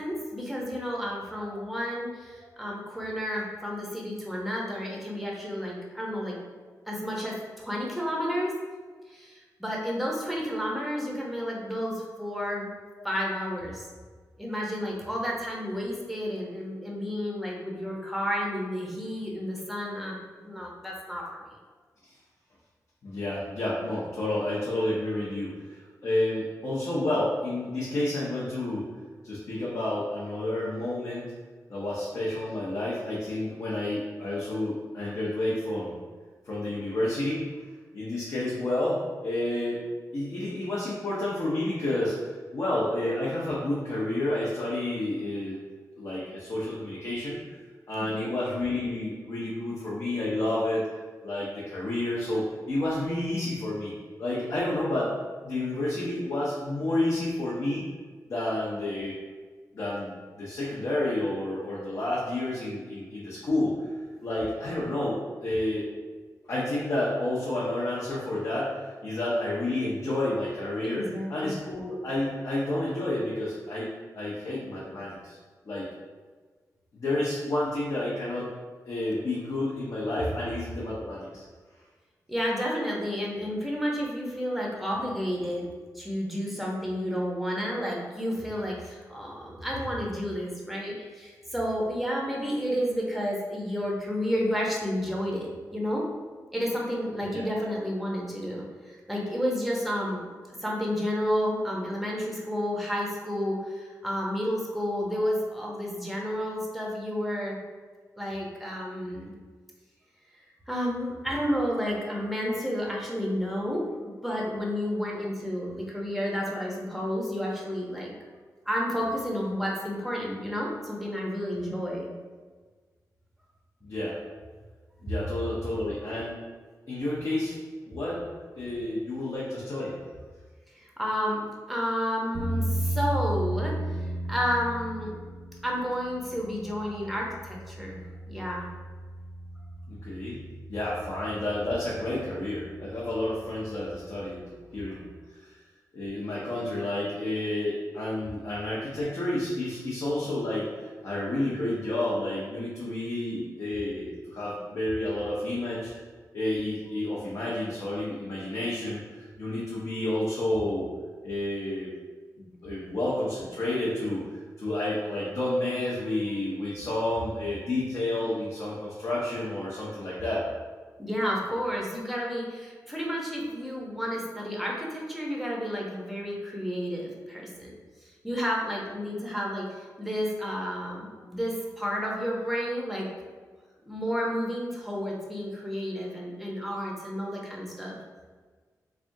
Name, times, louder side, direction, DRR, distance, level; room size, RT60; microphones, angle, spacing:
voice 1, 0.0-6.4 6.9-8.5 9.1-12.7 13.0-13.9 14.4-21.5 48.0-48.3 70.8-71.6 82.3-85.7 85.9-96.0 96.5-100.3 100.6-107.6 108.2-109.3 110.7-118.1 118.7-122.1 130.7-131.4 131.7-135.1 135.6-138.0 138.3-138.7 171.0-177.7 178.0-183.1 183.8-188.0, equal, ahead, -3 dB, 0.7 m, -31 dB
voice 2, 23.0-28.8 29.2-31.2 31.7-35.9 36.4-37.4 37.9-39.8 40.1-45.6 46.0-47.4 47.9-50.9 51.2-53.9 54.2-55.1 55.4-57.8 58.3-59.2 59.7-63.9 64.2-65.2 65.4-65.9 66.5-71.0 71.3-73.9 74.1-75.4 75.6-75.9 76.9-78.5 78.9-81.4 97.3-97.4 123.8-124.2 125.0-126.4 126.9-127.6 127.9-128.3 128.5-130.0 139.9-144.4 144.7-145.1 145.4-145.5 145.9-155.9 156.3-160.9 161.2-161.9 162.4-164.2 164.6-170.4, left 1 dB, 50° left, -7 dB, 0.7 m, -30 dB
sound 1, 132.3-144.9, right 1 dB, 50° right, 0.4 m, -36 dB
3.5 x 3.3 x 2.6 m, 1.4 s
wide cardioid pair, 130°, 6 cm